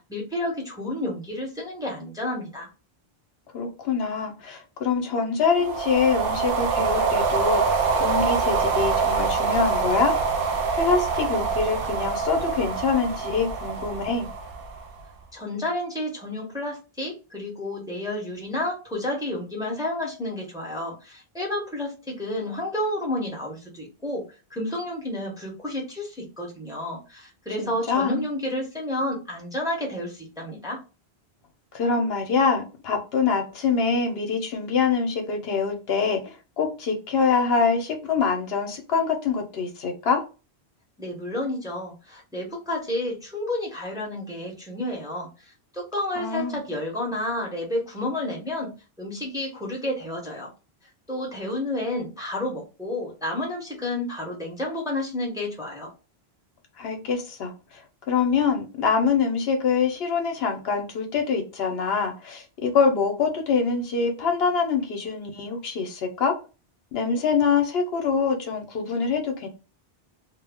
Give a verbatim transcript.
밀폐력이 좋은 용기를 쓰는 게 안전합니다. 그렇구나. 그럼 전자레인지에 음식을 데울 때도 용기 재질이 정말 중요한 거야? 플라스틱 용기를 그냥 써도 괜찮은지 궁금해. 전자레인지 전용 플라스틱, 그리고 내열 유리나 도자기 용기만 사용하시는 게 좋아요. 일반 플라스틱은 환경 호르몬이 나올 수도 있고, 금속 용기는 불꽃이 튈 수 있거든요. 그래서 진짜? 전용 용기를 쓰면 안전하게 데울 수 있답니다. 그런 말이야. 바쁜 아침에 미리 준비한 음식을 데울 때 꼭 지켜야 할 식품 안전 습관 같은 것도 있을까? 네, 물론이죠. 내부까지 충분히 가열하는 게 중요해요. 뚜껑을 아, 살짝 열거나 랩에 구멍을 내면 음식이 고르게 데워져요. 또 데운 후엔 바로 먹고 남은 음식은 바로 냉장 보관하시는 게 좋아요. 알겠어. 그러면 남은 음식을 실온에 잠깐 둘 때도 있잖아. 이걸 먹어도 되는지 판단하는 기준이 혹시 있을까? 냄새나 색으로 좀 구분을 해도 괜찮아?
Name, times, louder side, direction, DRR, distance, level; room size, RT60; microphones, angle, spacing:
voice 1, 0.0-2.7 15.3-24.2 24.5-30.8 41.0-48.7 49.0-50.5 51.1-55.9, left 1 dB, 5° right, -1 dB, 0.7 m, -30 dB
voice 2, 3.5-10.1 10.7-14.3 27.6-28.2 31.7-40.2 46.2-46.6 56.8-57.5 58.1-66.3 66.9-69.5, left 5 dB, 75° left, 4 dB, 0.9 m, -25 dB
sound 1, 5.5-15.0, right 5 dB, 65° right, 0.7 m, -25 dB
2.2 x 2.0 x 3.4 m, 0.31 s
omnidirectional pair, 1.1 m